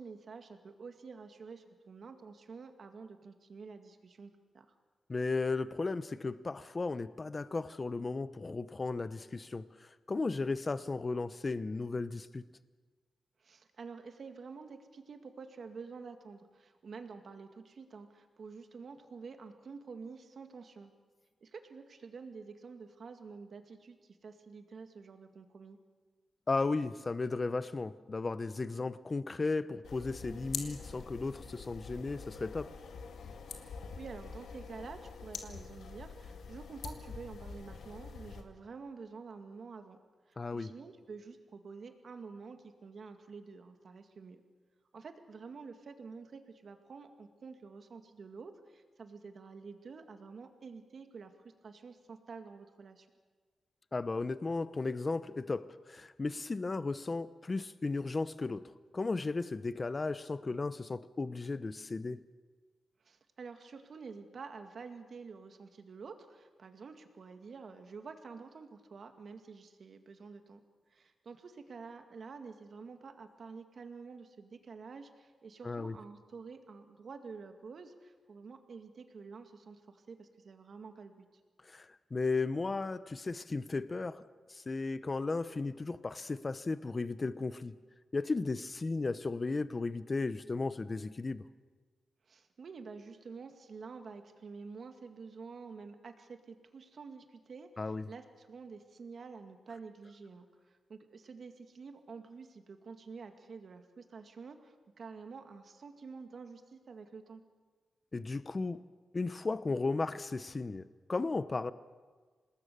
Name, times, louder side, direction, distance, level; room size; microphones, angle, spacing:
voice 1, 0.0-4.7 13.4-20.9 21.4-25.8 33.6-40.0 40.3-44.4 44.9-51.3 51.6-53.1 63.0-70.6 70.9-81.3 92.3-107.4, right 5 dB, 60° right, 2.1 m, -49 dB
voice 2, 5.1-12.4 26.5-32.7 40.4-40.7 53.9-62.2 75.6-75.9 81.6-84.2 84.5-87.8 88.1-91.4 97.8-98.0 108.1-108.8 109.1-111.7, left 3 dB, 30° left, 0.8 m, -35 dB
sound 1, 29.8-38.4, left 5 dB, 80° left, 2.2 m, -45 dB
26.0 x 20.0 x 6.8 m
cardioid pair, 95°, 0 cm